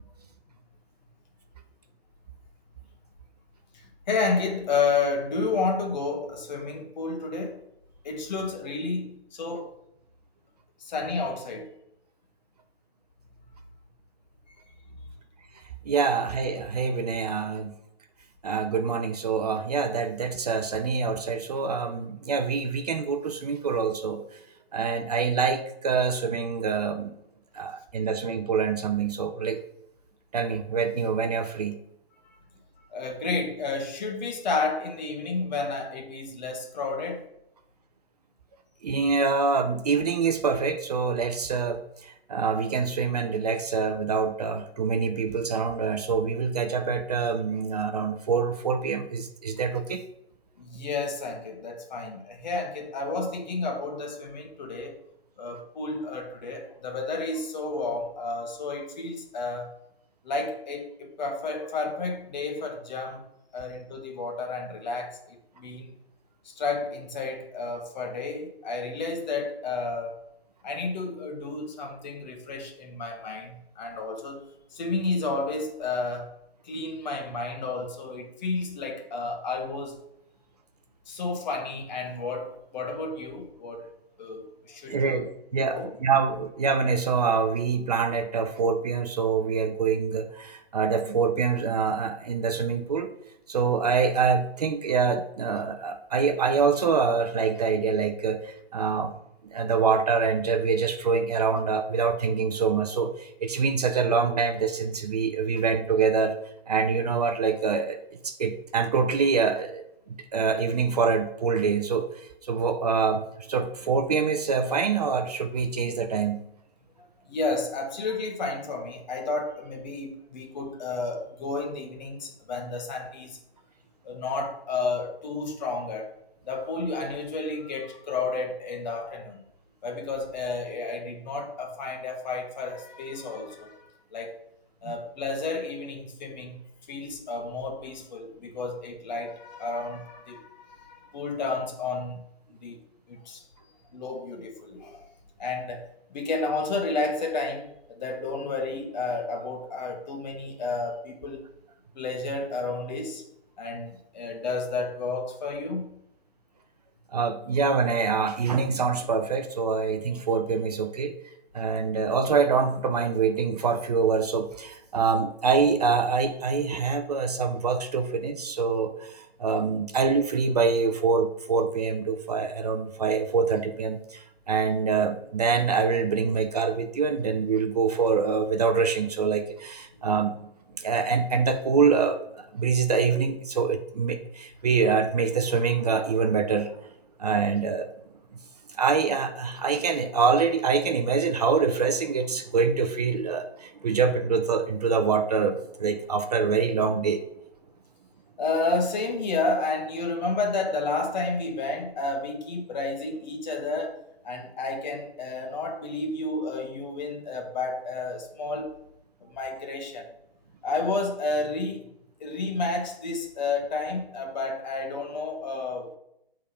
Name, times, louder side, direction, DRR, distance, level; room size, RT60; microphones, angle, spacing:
voice 1, 4.1-7.6 8.0-9.7 10.8-11.7 32.9-37.3 50.6-54.9 55.4-59.7 60.2-63.2 63.5-65.9 66.4-70.1 70.6-74.4 74.7-76.3 76.6-80.0 81.1-83.9 84.2-85.2 85.7-85.9 117.3-123.4 124.0-126.1 126.5-129.4 129.8-134.3 134.8-136.6 136.9-142.2 142.6-142.8 143.1-143.4 143.9-145.0 145.4-145.8 146.1-151.4 151.9-153.2 153.6-156.0 198.4-204.0 204.2-208.7 209.2-210.1 210.6-211.9 212.2-215.9, left 3 dB, 45° left, 3 dB, 1.5 m, -31 dB
voice 2, 15.9-17.7 18.4-24.2 24.7-27.1 27.5-29.6 30.3-31.8 38.8-50.0 84.9-93.1 93.5-99.1 99.4-106.3 106.7-108.0 108.2-109.8 110.3-113.2 113.5-116.4 134.9-135.0 157.1-161.1 161.5-180.5 180.8-186.7 187.2-187.9 188.8-197.2, right 5 dB, 40° right, 7 dB, 0.6 m, -25 dB
8.2 x 3.8 x 4.8 m, 0.81 s
figure-of-eight pair, 135°, 32 cm